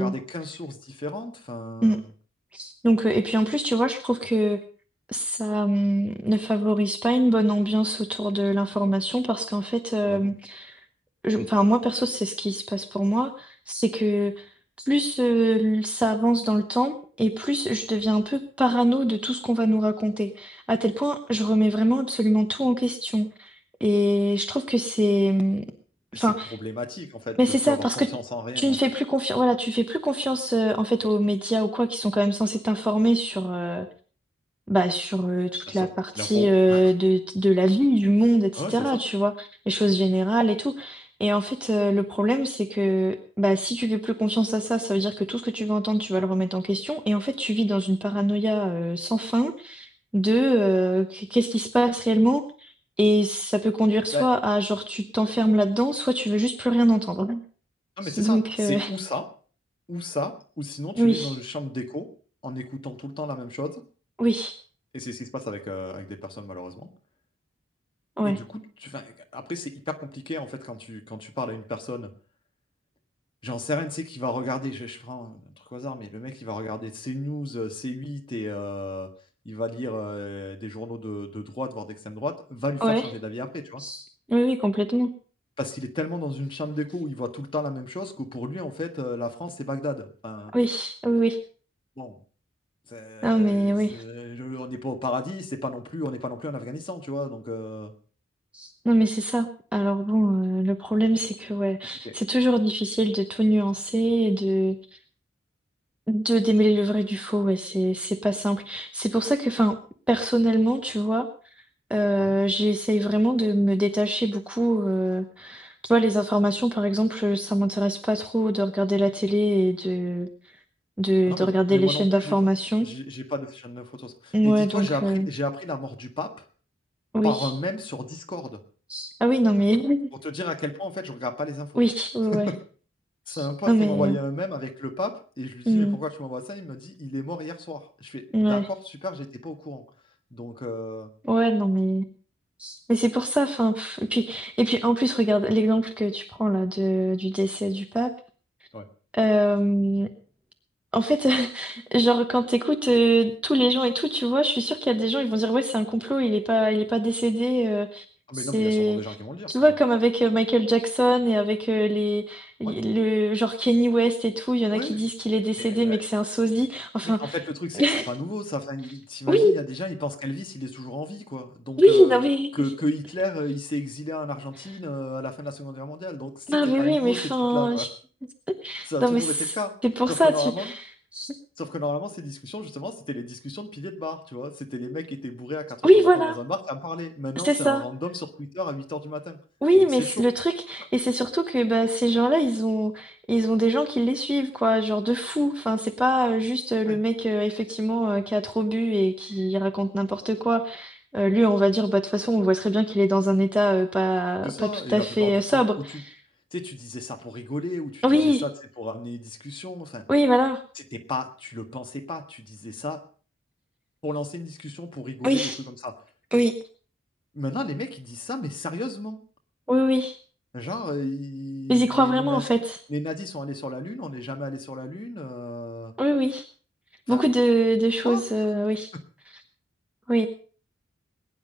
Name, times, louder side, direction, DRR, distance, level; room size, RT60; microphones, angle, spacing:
voice 1, 0.0-2.1 10.0-10.3 26.1-28.8 35.7-35.9 36.1-36.9 38.6-39.0 54.1-54.3 58.0-59.2 59.9-62.1 62.4-63.8 64.9-66.9 68.2-72.1 73.4-79.1 79.4-83.8 85.6-90.5 92.0-92.2 92.9-97.9 102.0-102.1 112.2-112.3 121.3-122.4 122.8-126.5 127.2-128.6 130.2-131.8 132.3-132.6 133.3-139.8 140.3-141.1 148.7-148.9 158.3-159.5 162.6-162.8 164.7-165.0 165.6-166.1 167.0-172.2 172.5-177.2 177.5-177.9 178.8-179.7 180.1-180.7 181.6-189.4 189.8-190.1 196.9-197.0 204.4-205.6 206.5-208.5 208.8-210.0 210.9-213.0 214.0-215.9 217.3-219.2 220.5-222.4 222.9-225.9 227.1-227.2 228.0-228.2 228.9-229.0, left 1 dB, 25° left, 4 dB, 1.7 m, -33 dB
voice 2, 2.5-4.6 5.1-10.8 11.2-14.5 14.8-23.5 23.8-25.6 26.1-26.6 27.4-28.1 28.6-33.9 34.7-52.7 53.0-57.4 58.0-58.9 61.0-61.4 64.2-64.6 68.2-68.4 82.8-83.0 83.8-84.0 84.3-85.1 90.5-91.4 93.2-94.0 98.5-104.8 106.1-109.8 110.1-111.3 111.9-120.3 121.0-122.9 124.3-125.3 127.1-127.5 128.9-130.0 131.8-132.5 133.3-134.2 135.7-136.0 138.3-138.7 141.2-142.0 142.6-148.1 149.1-150.1 150.9-158.0 158.3-159.1 159.5-167.3 167.8-168.1 169.3-169.5 171.8-172.5 176.5-177.9 178.6-179.3 179.8-180.8 181.1-181.4 185.8-186.4 187.4-187.8 189.6-206.0 208.0-208.4 210.1-210.6 215.2-215.6 216.3-216.5 219.7-220.2 221.7-222.8 226.0-226.5 227.1-228.9 230.1-230.3, equal, 5° right, 6 dB, 1.0 m, -23 dB
21.0 x 9.7 x 5.4 m, 0.41 s
head